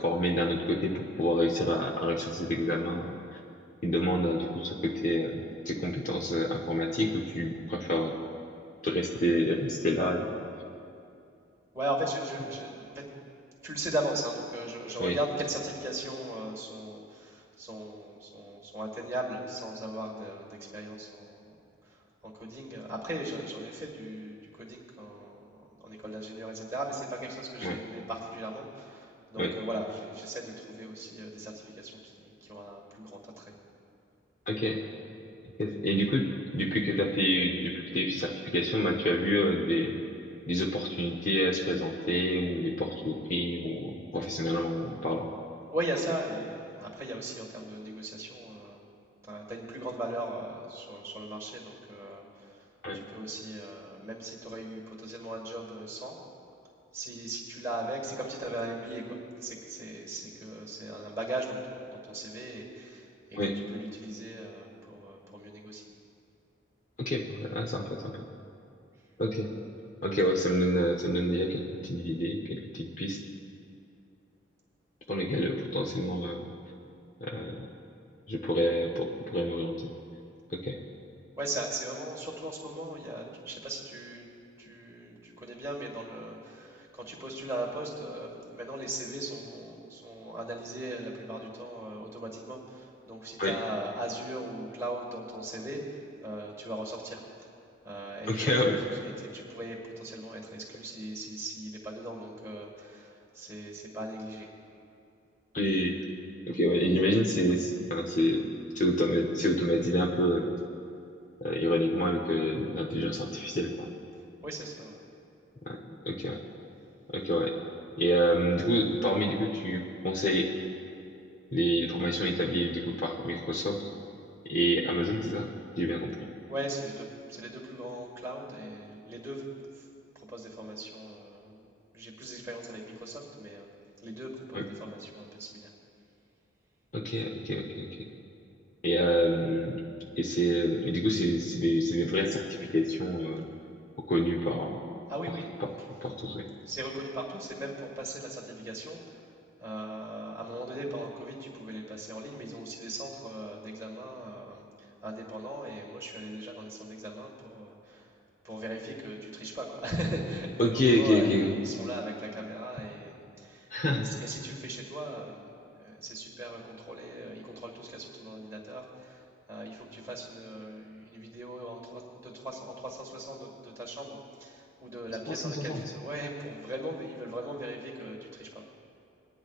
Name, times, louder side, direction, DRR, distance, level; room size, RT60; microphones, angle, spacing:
voice 1, 0.0-3.1 3.8-8.1 8.8-10.3 15.0-15.2 27.6-27.8 29.4-29.5 34.5-34.8 35.6-36.3 36.5-40.0 40.5-45.3 52.8-53.0 63.4-63.6 67.0-68.2 69.2-69.5 70.0-73.2 75.1-76.4 77.2-77.7 78.3-79.9 80.5-80.8 93.4-93.6 98.3-98.8 105.5-106.0 106.5-108.5 108.7-110.5 111.4-113.9 115.6-116.4 117.1-117.5 118.0-120.5 121.5-123.9 124.5-126.1 134.5-134.6 136.9-137.9 138.8-139.8 140.2-142.4 142.7-143.4 144.0-144.8 146.0-146.5 160.6-161.5 163.7-164.0 175.3-175.8, equal, 40° left, 1 dB, 0.8 m, -28 dB
voice 2, 11.7-13.0 13.6-21.5 21.8-25.4 25.8-33.5 45.6-48.8 49.2-56.2 56.9-65.8 81.4-84.3 84.6-97.5 97.8-104.5 114.4-115.0 126.5-129.4 129.7-129.9 130.2-133.7 134.0-135.7 145.1-145.5 145.8-145.9 146.7-149.2 149.6-158.1 158.4-165.5 165.8-178.6, right 1 dB, 15° right, -2 dB, 1.7 m, -39 dB
25.0 x 9.9 x 2.4 m, 2.5 s
head